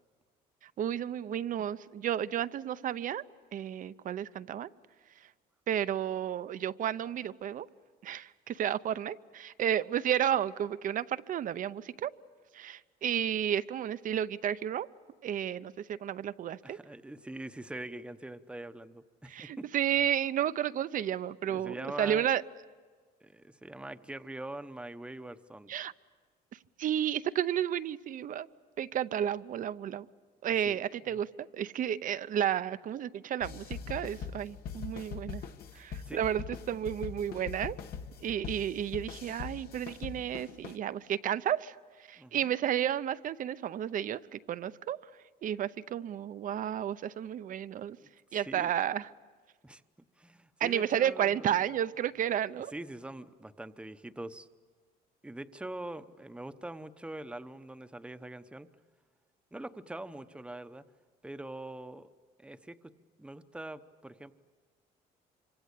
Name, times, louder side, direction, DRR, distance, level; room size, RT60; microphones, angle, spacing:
voice 1, 0.8-3.2 3.5-4.7 5.7-7.7 8.0-12.1 12.5-14.9 15.2-16.8 19.3-22.4 25.7-25.9 26.8-28.5 28.8-30.1 30.4-35.4 35.7-37.8 38.2-41.7 42.1-45.0 45.4-48.0 48.3-49.1 50.6-52.7, right 10 dB, 50° right, 15 dB, 0.7 m, -32 dB
voice 2, 16.6-19.7 21.4-22.3 23.2-25.7 30.6-30.8 36.1-36.2 42.2-42.5 47.9-48.7 49.6-49.8 50.2-51.7 52.7-54.5 55.2-58.7 59.5-60.8 61.2-62.1 62.4-62.8 63.2-64.4, right 1 dB, 5° right, 11 dB, 0.9 m, -43 dB
sound 1, 33.4-40.8, left 7 dB, 65° left, 1.5 m, -42 dB
25.5 x 25.0 x 8.3 m, 1.5 s
cardioid pair, 110°, 17 cm